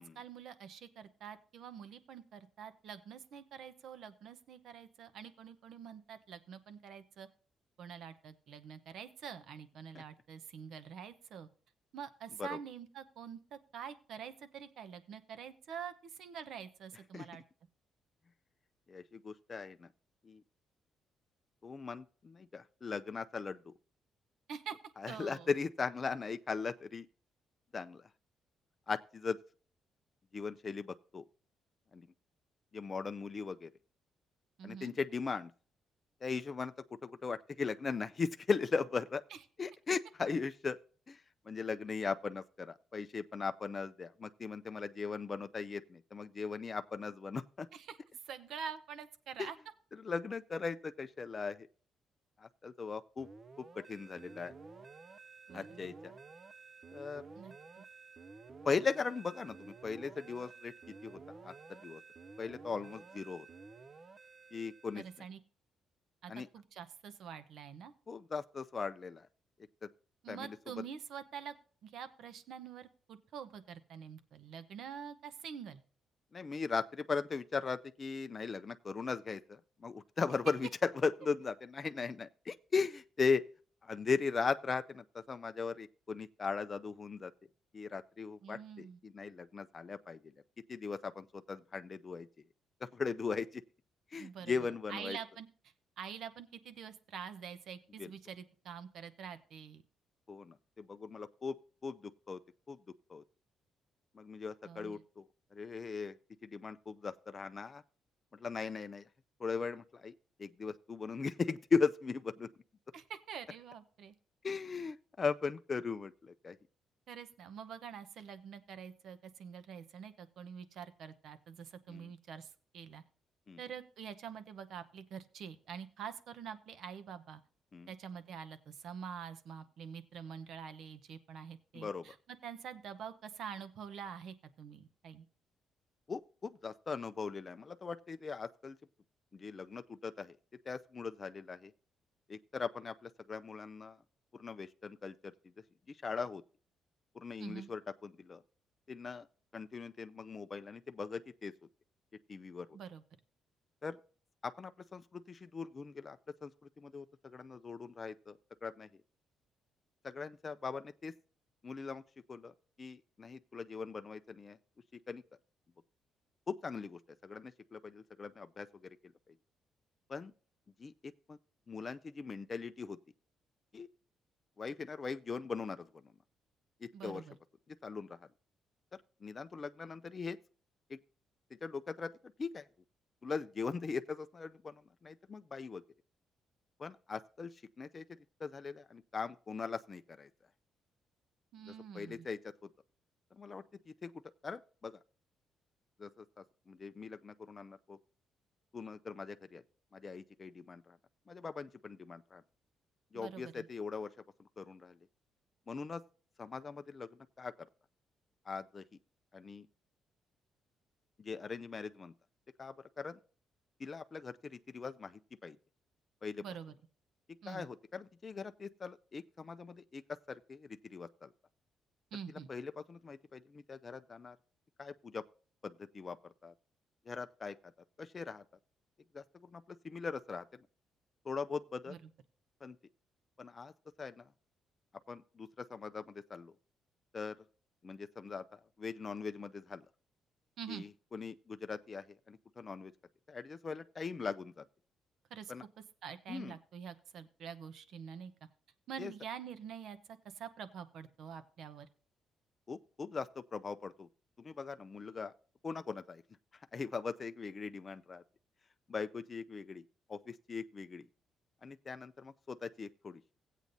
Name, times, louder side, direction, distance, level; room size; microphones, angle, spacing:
voice 1, 0.0-7.3 7.8-11.5 11.9-17.4 24.5-24.8 25.1-25.5 34.6-34.9 47.7-48.0 48.2-49.5 55.5-55.9 57.3-57.8 64.9-65.4 66.2-67.9 70.2-71.5 71.8-75.8 88.4-89.0 94.2-94.5 94.9-95.5 96.0-99.8 104.6-105.0 112.9-114.1 117.1-123.0 123.6-127.4 127.9-132.1 132.4-135.3 147.4-147.7 152.7-153.0 176.9-177.3 191.5-192.3 203.1-203.7 216.4-216.7 217.4-217.7 222.1-222.5 231.9-232.0 240.6-240.9 245.3-245.5 246.0-248.3 248.9-251.9, right 7 dB, 70° right, 0.8 m, -46 dB
voice 2, 18.9-19.9 20.2-20.4 21.6-23.7 25.0-27.1 27.7-28.1 28.9-29.4 30.3-31.3 31.9-32.1 32.7-33.7 34.6-35.5 36.2-36.7 37.0-39.2 39.6-40.8 41.1-47.7 49.4-49.5 50.0-51.7 52.4-53.3 53.6-54.5 55.5-56.1 56.9-57.2 58.6-60.7 61.0-62.0 62.4-63.5 64.5-65.0 66.3-66.5 68.1-69.3 69.8-69.9 70.3-70.6 76.3-83.4 83.8-87.3 87.7-90.3 90.7-92.3 92.8-93.6 94.1-95.2 98.0-98.1 100.3-101.6 101.8-102.4 102.7-102.8 103.1-103.2 104.1-105.3 105.5-106.2 106.4-107.8 108.3-109.1 109.4-112.5 114.4-116.6 121.9-122.1 123.5-123.6 127.7-127.9 131.7-132.2 136.1-138.8 139.3-140.4 140.7-141.7 142.3-144.0 144.3-145.3 145.9-146.4 147.1-148.4 148.9-149.3 149.5-151.5 152.3-152.8 153.8-154.0 154.4-156.5 156.8-158.9 160.0-161.1 161.6-162.0 162.3-162.5 162.8-164.6 165.1-165.2 166.5-169.0 169.3-169.4 170.1-170.3 170.8-171.4 171.7-173.0 173.7-173.9 174.6-175.9 176.8-177.2 177.8-178.3 178.9-180.4 180.9-181.0 181.6-182.1 182.4-182.7 183.2-185.8 186.8-188.1 188.4-190.3 191.7-192.5 193.3-195.0 196.0-198.0 198.7-199.6 199.9-201.0 201.3-202.4 203.1-204.1 204.6-205.0 205.7-206.0 206.4-207.7 208.5-208.8 209.3-209.7 211.2-212.1 212.6-213.2 213.8-215.6 216.2-216.4 217.5-221.3 222.5-224.4 224.8-225.2 225.6-226.5 227.1-227.6 228.0-228.4 229.1-230.7 231.3-232.0 232.6-232.8 233.4-233.7 234.0-234.3 235.1-236.5 237.1-237.4 237.8-238.4 238.8-239.9 240.7-242.9 243.3-244.7 245.5-245.7 246.3-246.6 249.0-249.1 252.7-254.1 254.4-255.3 255.6-256.2 256.7-258.2 258.9-261.0 261.6-263.2, left 5 dB, 35° left, 0.4 m, -39 dB
sound 1, 53.2-65.3, right 4 dB, 35° right, 0.5 m, -53 dB
16.0 x 8.2 x 2.6 m
cardioid pair, 90°, 0 cm